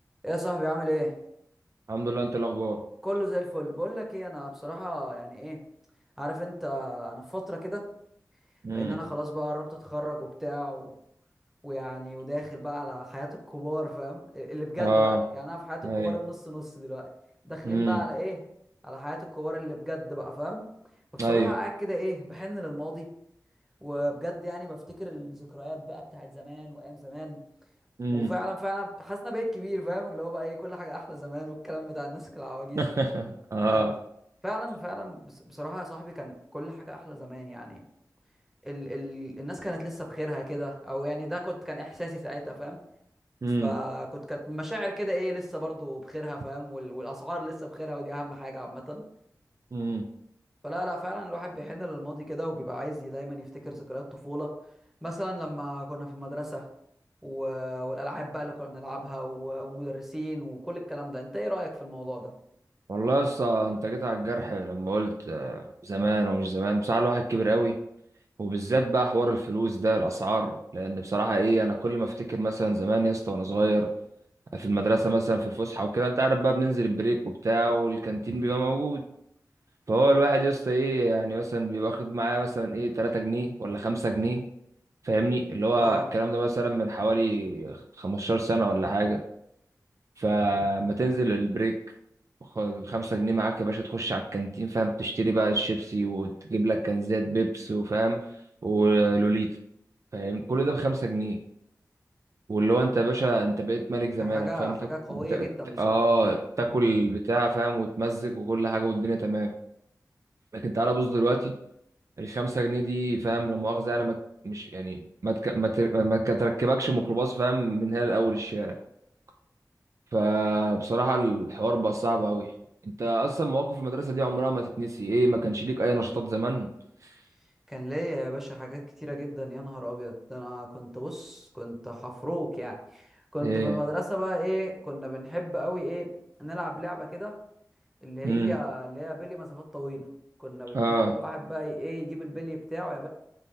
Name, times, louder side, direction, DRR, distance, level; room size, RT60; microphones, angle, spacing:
voice 1, 0.2-1.2 3.0-5.6 6.2-7.8 8.7-10.9 11.6-17.1 17.4-18.4 18.8-20.6 21.1-23.1 23.8-27.4 28.1-33.0 33.7-33.9 34.4-37.8 38.6-42.8 43.6-49.0 50.6-54.5 55.0-56.6 57.2-62.3 85.8-86.1 104.2-106.0 127.7-136.1 136.4-137.3 138.0-140.1 140.4-143.1, equal, 5° right, 1 dB, 1.0 m, -34 dB
voice 2, 1.9-2.8 8.6-9.0 14.8-15.2 15.8-16.1 17.6-18.0 21.2-21.5 28.0-28.3 32.8-33.9 43.4-43.7 49.7-50.1 62.9-67.8 68.4-73.9 74.5-79.0 79.9-84.5 85.0-89.2 90.2-91.7 92.5-98.2 98.6-99.6 100.1-101.4 102.5-104.8 105.1-105.5 105.8-109.5 110.5-111.5 112.2-114.2 114.4-118.8 120.1-122.5 122.8-126.7 127.0-127.1 133.4-133.8 138.2-138.6 140.7-141.2, right 2 dB, 50° right, 3 dB, 0.4 m, -26 dB
3.8 x 2.6 x 3.9 m, 0.76 s
wide cardioid pair, 45°, 7 cm